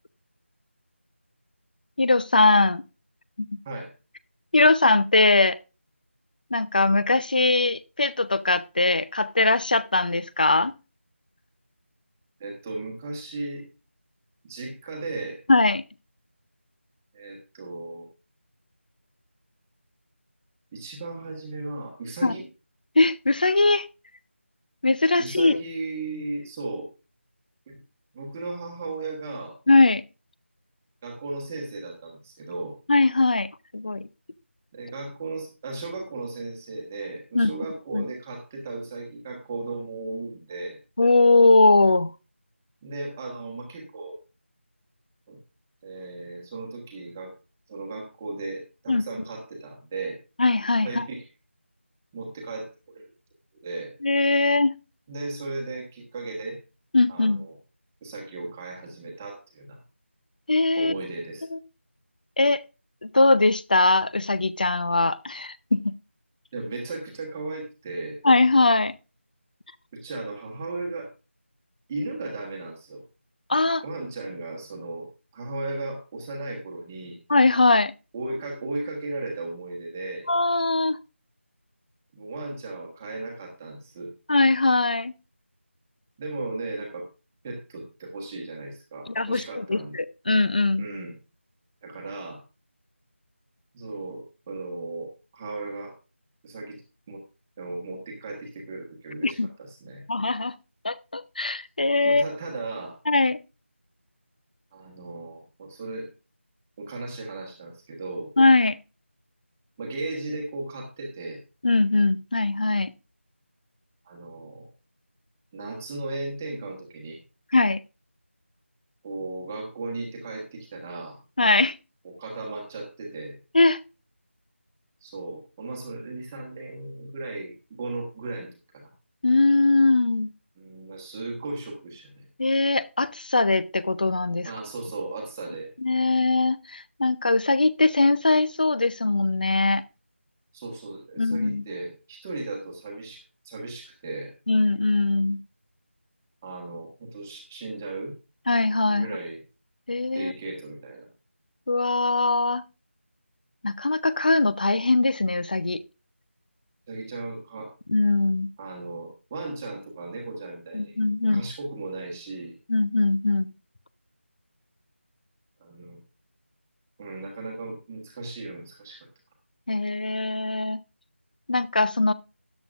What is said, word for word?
ヒロさん、はい。ヒロさんって、なんか昔、ペットとかって飼ってらっしゃったんですか？えっと、昔、実家で、はい。えっと、一番初めは、うさはい。ぎえ、うさぎ、珍うさしい。ぎ、そう、う僕の母親がはい。学校の先生だったんですけど、はいはい。すごい。で学校の、あ、小学校の先生で、うん。小学うん。校で飼ってたうさぎが子供を産んで、おー。で、あの、まあ、結構、えーその時が、その学校でたくうん。さん飼ってたんで、はいはいまあ、は一匹持って帰ってこれるってことで、い。えー。で、それできっかけで、うんうん。あの、うさぎを飼い始めたっていうようなえ思い出です。ー、え、どうでしたうさぎちゃんは？でもめちゃくちゃ可愛くて、はいはい。うちあの母親が、犬がダメなんですよ。あ、ワンちゃんが、その、母親が幼い頃にはいはい。追いか追いかけられた思い出で、あもうワンちゃんは飼えなかったんです。ー、はいはい。でもね、なんかペットって欲しいじゃないですか。いや、欲し欲しいです。かったんで。うんうん。うん。だから、そう、あの、母親がうさぎもあの持って帰ってきてくれた時は嬉しかったですね。まあ、えた、ただ、ー、はい。あの、それ、悲しい話なんですけど、はい。まあ、ゲージでこう買ってて、うんうん。はいはい。あの、夏の炎天下の時に、はい。こう、学校に行って帰ってきたら、はい。こう固まっちゃってて、え、そう、まあ、それに、さんねんぐらい、ごのぐらいの時かな。うーん。うん、まあ、すっごいショックでしたね。えー、暑さでってことなんですか？あ、そうそう、暑さで。ねえ。なんかウサギって繊細そうですもんね。そうそう、うさぎっうん。て一人だと寂しく、寂しくて、うんうん。あの、本当死んじゃうはいはい。ぐらいデえー、リケートみたいな。うわー。なかなか飼うの大変ですね、ウサギ。うさぎちゃんは、うん。あの、ワンちゃんとか猫ちゃんみたうんいにうんうん。賢くもないし、うんうんうん。あの、うん、なかなか難しいの難しかったかへえ。なんかその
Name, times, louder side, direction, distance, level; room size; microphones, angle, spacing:
voice 1, 2.0-2.8 3.5-3.6 4.5-5.6 6.5-10.7 15.5-15.8 22.2-22.3 23.0-23.9 24.8-25.6 29.7-30.0 32.9-33.5 33.7-34.1 37.3-37.5 37.9-38.1 41.0-42.1 48.9-49.0 50.4-51.0 54.0-54.7 56.9-57.4 60.5-60.9 61.5-61.6 62.4-62.6 63.0-65.9 68.2-68.9 73.5-73.8 77.3-77.9 80.3-81.0 84.3-85.1 89.2-90.8 99.2-99.5 100.1-100.5 100.8-102.3 103.1-103.4 108.4-108.8 111.6-112.9 117.5-117.8 121.4-121.7 123.5-123.8 129.2-130.3 132.4-134.5 135.8-139.8 141.2-141.7 144.5-145.4 148.5-149.1 149.9-150.3 151.7-152.6 153.6-155.8 157.9-158.5 160.7-161.4 162.7-163.5 169.7-170.8 171.5-172.1, left 2 dB, 40° left, 0.6 m, -21 dB
voice 2, 12.4-13.6 14.4-15.4 17.1-18.1 20.7-22.4 25.2-26.9 27.7-27.8 28.1-29.6 31.0-32.7 34.7-40.8 42.8-44.2 45.3-45.4 45.8-47.3 47.7-50.2 50.8-51.3 52.1-52.7 52.9-53.1 53.6-53.9 55.1-56.6 57.1-57.6 58.0-59.8 60.8-61.4 66.5-68.2 69.9-71.1 71.9-73.0 73.8-77.2 78.1-80.3 82.1-84.1 86.2-87.1 87.4-90.0 90.8-91.2 91.8-92.4 93.7-95.9 96.4-96.8 97.1-97.2 97.6-100.0 102.0-103.0 104.7-106.1 106.8-108.3 109.8-111.4 114.0-114.7 115.5-117.2 119.0-121.2 122.0-123.4 125.0-128.9 130.6-132.3 134.4-135.7 140.5-144.3 146.4-148.1 148.9-149.4 150.1-151.1 156.9-157.7 158.6-161.0 161.3-162.6 165.6-166.0 167.0-169.1, right 2 dB, 10° right, 1.3 m, -36 dB
13.0 x 10.0 x 2.5 m
figure-of-eight pair, 175°, 7 cm